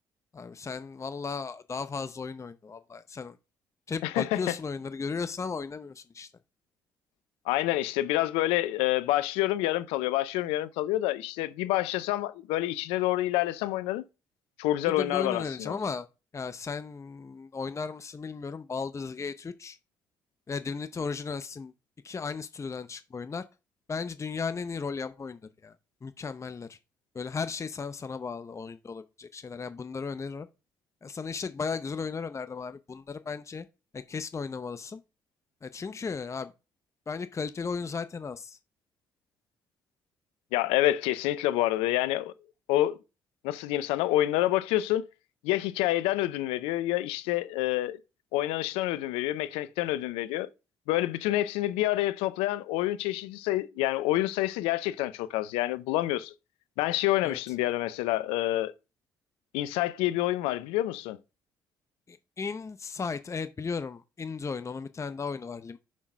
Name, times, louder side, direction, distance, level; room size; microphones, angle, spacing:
voice 1, 0.3-3.4 3.9-6.3 14.8-16.1 16.3-19.8 20.5-21.7 22.0-23.4 23.9-25.7 26.0-26.8 27.1-30.5 31.0-33.7 33.9-35.0 35.6-36.5 37.1-38.6 57.2-57.4 62.1-65.8, left 5 dB, 30° left, 0.6 m, -35 dB
voice 2, 4.0-4.5 7.5-14.0 14.6-15.7 40.5-42.3 42.7-43.0 43.4-45.1 45.4-48.0 48.3-50.5 50.9-56.3 56.8-58.7 59.5-61.2, left 15 dB, 80° left, 0.6 m, -28 dB
6.2 x 5.9 x 5.3 m
hypercardioid pair, 50°, 10 cm